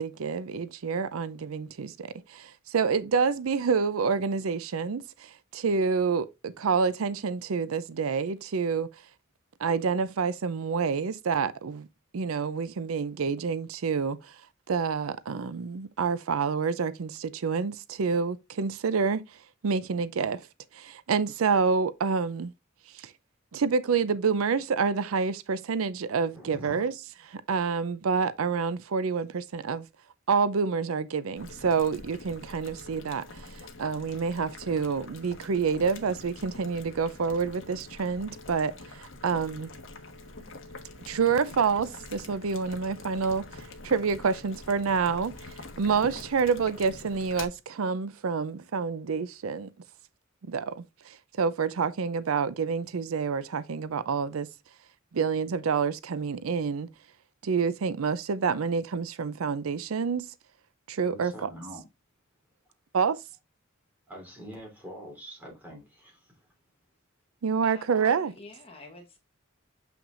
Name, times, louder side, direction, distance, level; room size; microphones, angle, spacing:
voice 1, 0.0-9.1 9.6-11.9 12.1-20.5 20.7-22.5 22.9-23.1 23.5-26.9 27.2-29.9 30.3-39.7 41.1-49.7 50.5-54.5 55.1-56.9 57.4-60.3 60.9-61.5 62.9-63.2 67.4-68.3, right 5 dB, 80° right, 0.5 m, -28 dB
voice 2, 26.3-26.7 61.0-61.8 64.1-66.3, equal, 10° right, 3.4 m, -44 dB
Boiling, 31.4-47.4, left 2 dB, 65° left, 1.3 m, -45 dB
voice 3, 68.1-69.2, left 2 dB, 25° left, 1.2 m, -47 dB
7.1 x 5.8 x 2.5 m
head